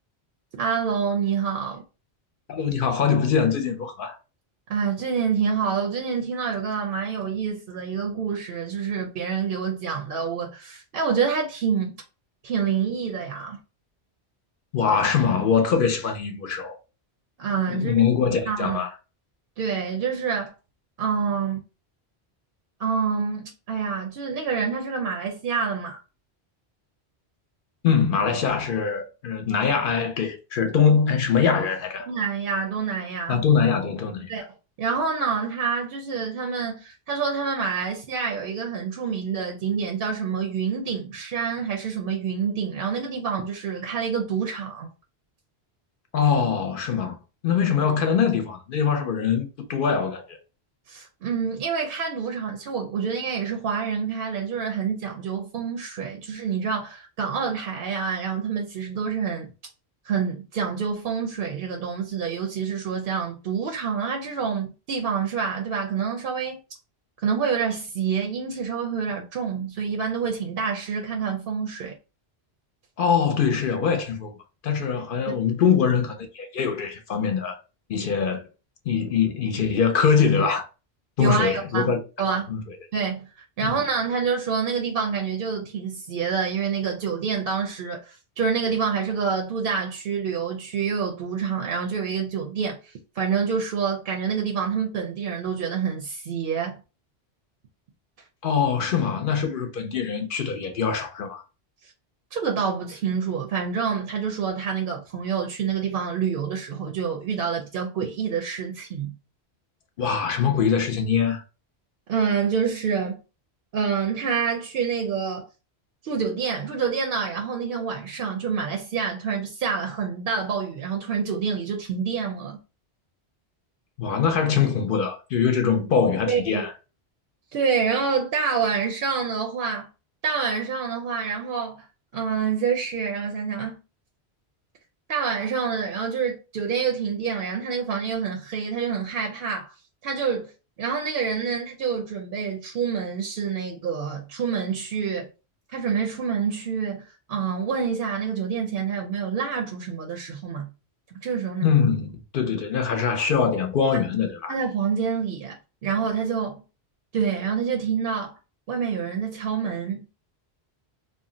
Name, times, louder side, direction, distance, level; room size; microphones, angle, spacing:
voice 1, 0.6-1.8 4.7-12.0 12.4-13.6 17.4-17.9 18.5-18.8 19.6-20.5 21.0-21.6 22.8-26.0 31.4-31.5 32.1-33.5 34.3-44.9 50.9-59.5 60.0-66.6 67.2-72.0 81.2-82.5 82.9-96.8 101.8-101.9 102.3-109.1 112.1-113.2 113.7-115.5 116.0-122.6 126.3-126.7 127.5-129.9 130.2-131.9 132.1-133.8 135.1-139.7 140.0-140.5 140.8-145.3 145.7-150.7 151.1-151.7 154.5-156.6 157.1-158.4 158.7-160.0, right 6 dB, 65° right, 0.7 m, -27 dB
voice 2, 2.5-4.1 14.7-16.7 17.7-18.9 27.8-32.1 33.3-34.3 46.1-47.1 47.4-50.2 73.0-74.3 74.6-77.6 77.9-78.4 78.9-80.6 81.2-82.0 82.5-82.6 83.6-83.7 98.4-101.4 110.0-111.4 124.0-126.7 151.6-154.6, left 6 dB, 60° left, 0.7 m, -23 dB
2.5 x 2.1 x 3.7 m
omnidirectional pair, 1.1 m